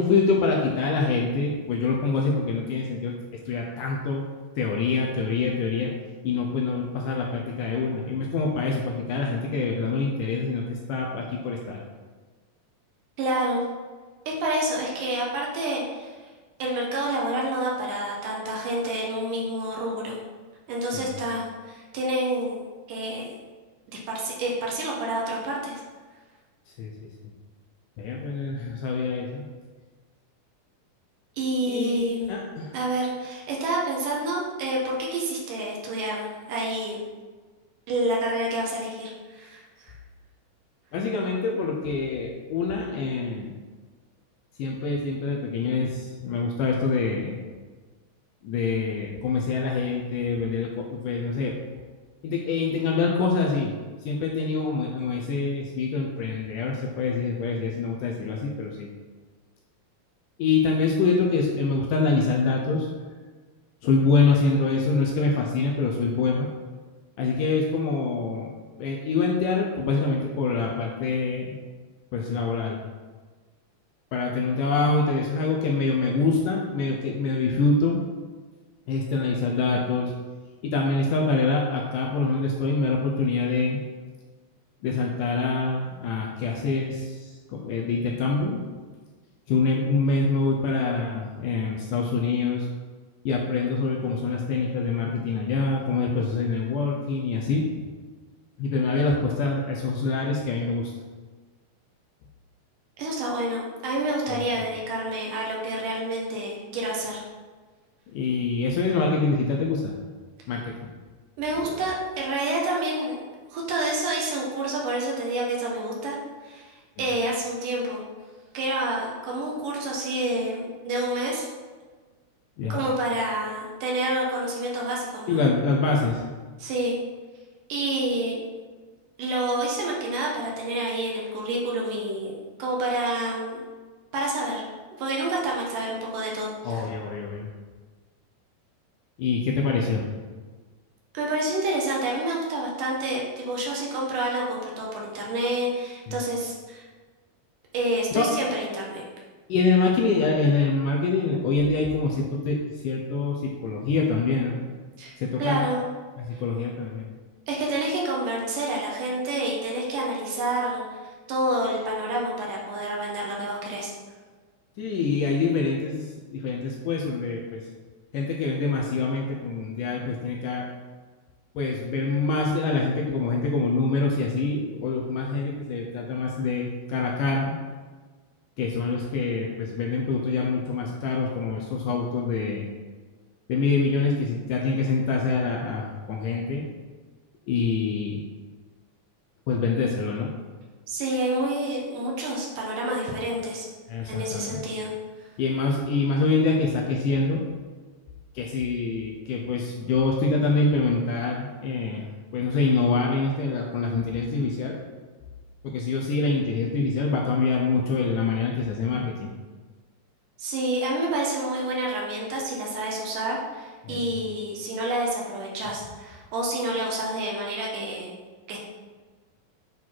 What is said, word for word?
filtro para quitar a la gente, pues yo lo pongo así porque no tiene sentido estudiar tanto teoría, teoría, teoría y no, pues, no pasar la práctica de uno. Y no es como para eso, para quitar a la gente que de verdad no le interesa, sino que está aquí por estar. Claro, es para eso, es que aparte el mercado laboral no da para tanta gente en un mismo rubro. Entonces Mm. está, tienen que disparci- esparcirlos para otras partes. Sí, sí, sí. Vea, pues, no sabía eso. Y, Y, ah, a ver, estaba pensando, eh, ¿por qué quisiste estudiar ahí la carrera que vas a elegir? básicamente porque una, eh, siempre, siempre de pequeño es, me gusta esto de, de convencer a la gente, vender, co- pues, no sé, inte- e intercambiar cosas así. Siempre he tenido como, como ese espíritu emprendedor, se puede decir, se puede decir, si no me gusta decirlo así, pero sí. Y también he descubierto que es- eh, me gusta analizar datos, soy bueno haciendo eso, no es que me fascine, pero soy bueno. Así que es como, eh, iba a entrar pues, básicamente por la parte pues laboral, para tener un trabajo, entonces es algo que medio me gusta, medio que medio disfruto, este, analizar datos, y también esta carrera acá, por donde estoy, me da la oportunidad de, de saltar a, a clases co- eh, de intercambio, que un, un mes me voy para eh, Estados Unidos y aprendo sobre cómo son las técnicas de marketing allá, cómo es el proceso de networking y así. Y pues me abre las puertas a esos lares que a mí me gustan. Eso está bueno. A mí me gustaría Exacto. dedicarme a lo que realmente quiero hacer. Y eso es marketing digital, ¿te gusta? Marketing. Me gusta, en realidad también, justo de eso hice un curso, por eso te digo que eso me gusta, eh, hace un tiempo, que era como un curso así de, de un mes, Ya. como para tener conocimientos básicos, Y ¿no? las, las bases. Sí. Y lo hice más que nada para tener ahí en el currículum y como para, para saber, porque nunca está mal saber un poco de todo. Obvio, obvio, obvio. ¿Y qué te pareció? Me pareció interesante, a mí me gusta bastante, tipo yo si compro algo, compro todo por internet, Mm. entonces eh, estoy No, siempre en internet. y en el marketing, en el marketing hoy en día hay como cierto, te- cierto psicología también, ¿no? Se toca Claro, la psicología también. es que tenés que convencer a la gente y tenés que analizar todo el panorama para poder vender lo que vos querés. Sí, y hay diferentes, diferentes puestos de, pues, gente que vende masivamente por mundial, pues tiene que pues ver más a la gente como gente como números y así, o más gente que se trata más de cara a cara, que son los que pues venden productos ya mucho más caros como estos autos de, de mil millones que sí, ya tienen que sentarse a la- a- con gente y pues vendérselo, ¿no? Sí, hay muy, muchos panoramas diferentes en ese Exactamente. sentido. Y más, y más hoy en día que está creciendo, que sí, que pues yo estoy tratando de implementar, eh, pues no sé, innovar en este, la- con la inteligencia artificial, porque sí o sí la inteligencia artificial va a cambiar mucho el- la manera en que se hace marketing. Sí, a mí me parece muy buena herramienta si la sabes usar Eso. y si no la desaprovechás o si no la usas de manera que, que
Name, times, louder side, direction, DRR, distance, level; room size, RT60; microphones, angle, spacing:
voice 1, 0.0-3.1 3.5-4.2 4.6-5.9 6.2-11.8 20.9-21.2 26.8-27.3 28.0-29.5 31.7-32.7 40.9-43.6 44.6-47.4 48.4-51.6 52.2-53.8 54.1-58.9 60.4-62.9 63.8-66.5 67.2-68.5 68.8-71.6 72.1-72.8 74.1-78.0 78.9-80.1 80.6-83.8 84.8-88.6 89.5-92.7 93.3-97.7 98.6-100.9 104.3-104.4 108.1-110.0 110.5-110.9 111.6-111.9 117.0-117.1 122.6-122.8 125.3-126.2 136.6-137.5 139.2-140.1 146.1-146.2 148.1-148.3 149.5-152.6 152.8-154.6 155.2-155.7 156.2-157.1 164.8-167.7 168.1-170.7 171.6-177.6 178.6-182.7 183.5-186.7 187.5-188.3 189.5-190.3 193.9-194.6 195.4-197.4 198.4-204.8 205.6-209.4 213.8-214.2, left 4 dB, 75° left, 0 dB, 2.0 m, -25 dB
voice 2, 13.2-13.6 14.3-16.1 16.6-20.2 20.7-22.6 22.9-23.3 23.9-25.8 31.4-32.4 32.7-37.0 37.9-39.6 103.0-107.2 111.4-113.2 113.5-116.2 116.4-118.0 118.5-121.5 122.7-125.4 126.6-127.0 127.7-128.4 129.2-132.3 132.6-133.6 134.1-134.6 135.0-136.8 141.1-146.9 147.7-149.0 155.0-155.1 155.4-155.8 157.5-160.8 161.3-163.9 190.9-193.7 194.0-194.9 210.4-218.1 218.5-218.6, right 1 dB, 70° right, -2 dB, 2.5 m, -28 dB
8.4 x 4.0 x 4.5 m, 1.4 s
omnidirectional pair, 4.2 m